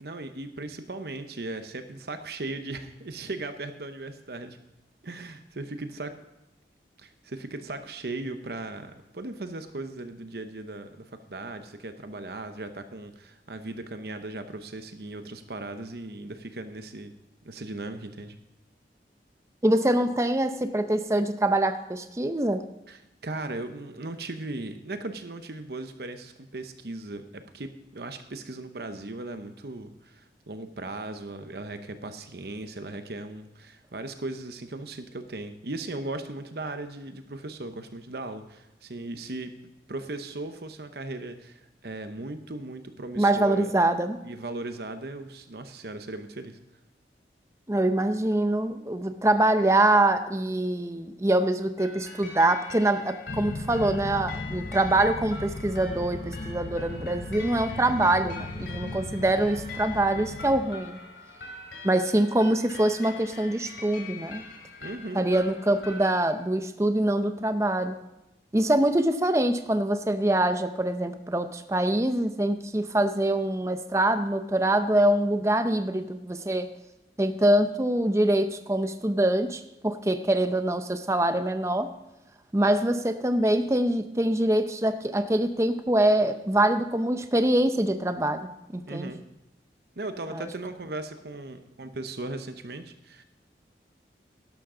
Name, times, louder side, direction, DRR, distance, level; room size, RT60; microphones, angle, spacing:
voice 1, 0.0-4.6 5.0-6.1 7.0-17.1 17.4-18.4 22.9-39.5 39.9-43.7 44.2-46.6 64.8-65.3 88.9-89.2 90.0-93.2, right 2 dB, 65° right, 8 dB, 0.9 m, -37 dB
voice 2, 19.6-22.6 43.2-44.2 47.7-61.0 61.8-64.4 65.1-68.0 68.5-76.7 77.2-81.9 82.5-89.1 90.3-90.5, right 1 dB, 15° right, 8 dB, 0.6 m, -24 dB
sound 1, 51.8-66.2, left 3 dB, 80° left, 2.8 m, -44 dB
sound 2, 53.3-60.6, left 2 dB, 50° left, 0.7 m, -37 dB
12.0 x 11.5 x 3.8 m, 0.95 s
head